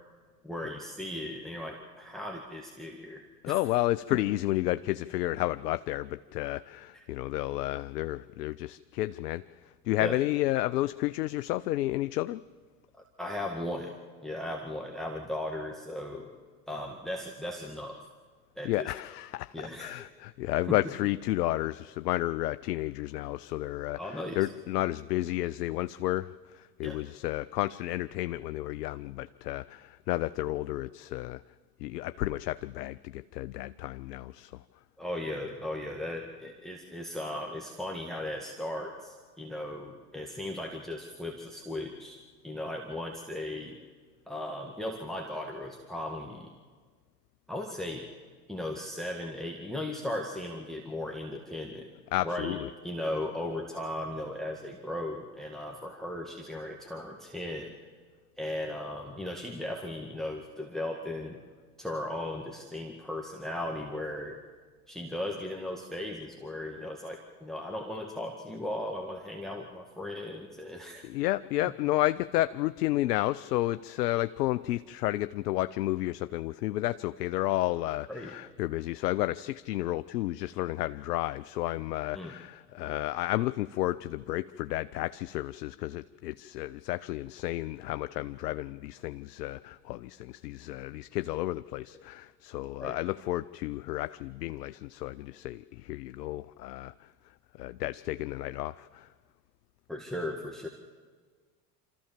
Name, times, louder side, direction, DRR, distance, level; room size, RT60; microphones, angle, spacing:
voice 1, 0.4-3.3 4.1-4.2 6.9-7.1 10.0-10.2 13.2-13.9 14.2-16.3 16.7-18.1 18.6-18.9 19.5-20.1 20.7-21.0 24.0-24.5 26.8-27.0 35.0-43.8 44.3-46.5 47.5-48.1 48.5-51.9 52.2-57.8 58.4-61.4 61.8-64.4 64.9-71.1 71.6-71.7 78.1-78.3 82.1-82.4 92.8-93.0 99.9-100.7, left 1 dB, ahead, 1 dB, 1.8 m, -37 dB
voice 2, 3.4-12.4 18.6-31.4 31.8-34.6 52.1-52.7 71.0-97.1 97.6-99.1, left 16 dB, 80° left, 14 dB, 0.6 m, -32 dB
25.5 x 14.0 x 7.4 m, 1.5 s
hypercardioid pair, 80°, 47 cm